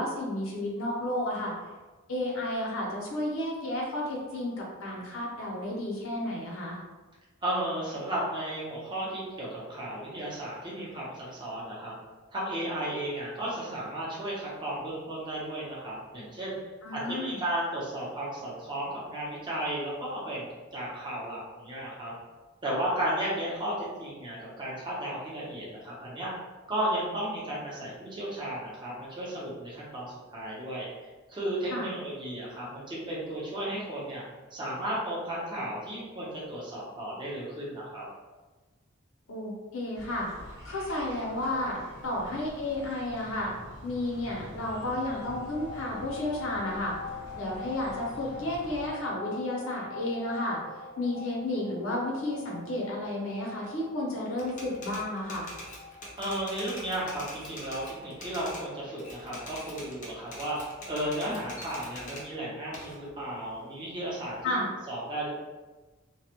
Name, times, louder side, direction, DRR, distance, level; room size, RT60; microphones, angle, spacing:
voice 1, 0.0-1.5 2.1-6.8 16.8-17.4 31.7-31.9 39.3-43.5 43.8-47.0 47.4-50.6 51.0-55.5 64.4-64.7, left 1 dB, 85° left, -3 dB, 0.7 m, -32 dB
voice 2, 7.4-11.9 12.3-16.6 16.9-22.1 22.6-26.3 26.7-30.8 31.3-34.2 34.5-38.1 56.2-60.6 60.9-64.6 64.9-65.4, right 1 dB, 20° right, -6 dB, 0.7 m, -34 dB
sound 1, 39.9-48.9, equal, 60° right, 0.7 m, -47 dB
sound 2, 44.6-63.2, left 4 dB, 85° right, 0.9 m, -45 dB
Typewriter, 54.4-58.7 59.0-62.3 62.7-64.4, left 1 dB, 35° left, 0.5 m, -44 dB
2.3 x 2.1 x 2.8 m, 1.2 s
head